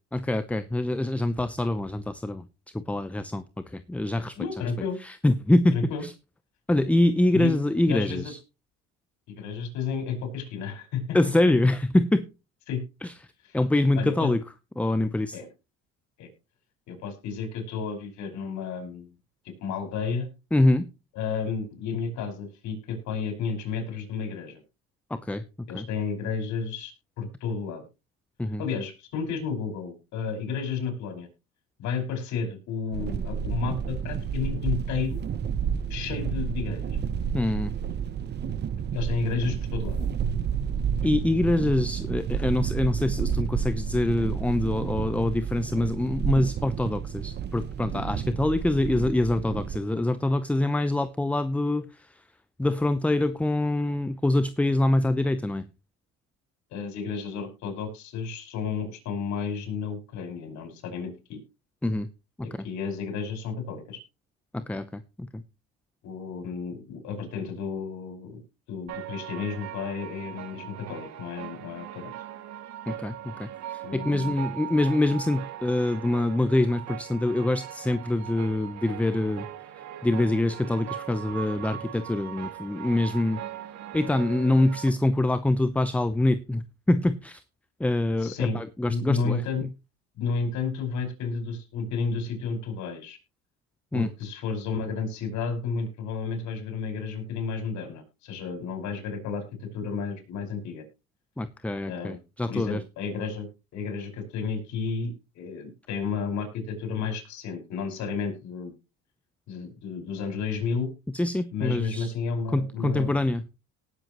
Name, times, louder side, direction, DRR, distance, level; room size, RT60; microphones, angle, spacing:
voice 1, 0.1-2.4 2.9-4.3 5.0-5.7 6.0-6.1 6.7-8.4 11.1-12.3 13.0-13.1 13.5-14.4 14.8-15.4 20.5-20.9 25.1-25.9 28.4-28.6 37.3-37.7 41.0-51.9 52.6-55.7 61.8-62.1 62.4-62.7 64.5-65.4 72.9-79.5 80.0-83.4 83.9-87.4 87.8-89.4 93.9-94.1 101.4-102.8 111.1-112.1 112.5-113.5, left 1 dB, 5° left, 12 dB, 0.6 m, -25 dB
voice 2, 4.3-5.0 5.7-6.1 7.3-7.5 7.9-8.3 9.4-11.2 12.7-12.8 13.4-13.6 13.9-14.3 15.3-15.5 16.2-16.3 16.9-19.1 19.6-20.3 21.1-24.6 25.7-26.9 27.2-27.8 28.6-31.3 31.8-35.2 35.9-36.9 38.9-40.0 56.7-61.4 62.6-64.0 66.0-68.3 68.7-72.1 73.8-74.3 88.2-88.6 88.9-89.6 90.1-93.2 93.9-100.8 101.8-102.2 102.5-103.5 103.7-108.7 109.5-110.9 111.5-113.2, left 5 dB, 75° left, 5 dB, 5.2 m, -32 dB
sound 1, 32.9-49.8, right 7 dB, 35° right, 0.8 m, -30 dB
sound 2, 68.9-84.9, right 12 dB, 65° right, 2.2 m, -40 dB
18.5 x 7.9 x 3.0 m, 0.29 s
cardioid pair, 125°, 29 cm